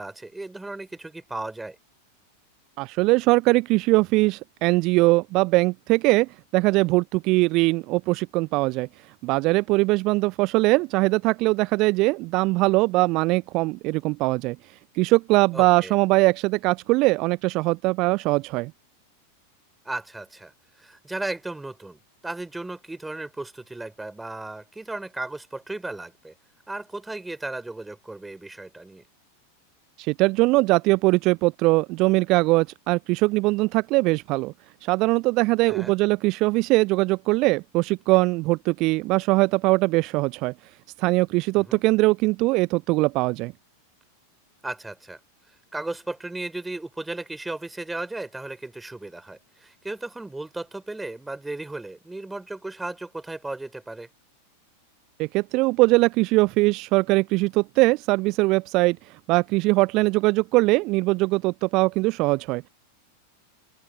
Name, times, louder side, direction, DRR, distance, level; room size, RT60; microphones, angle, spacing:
voice 1, 0.0-1.8 15.5-15.9 19.8-20.5 20.8-26.3 26.7-29.0 35.7-35.9 41.6-41.8 44.6-45.2 45.7-54.1, right 2 dB, 5° right, 3.6 m, -35 dB
voice 2, 2.8-18.7 30.0-34.5 34.8-40.5 41.0-43.5 55.2-62.7, right 23 dB, 40° right, 0.4 m, -21 dB
open air
figure-of-eight pair, 90°, 0 cm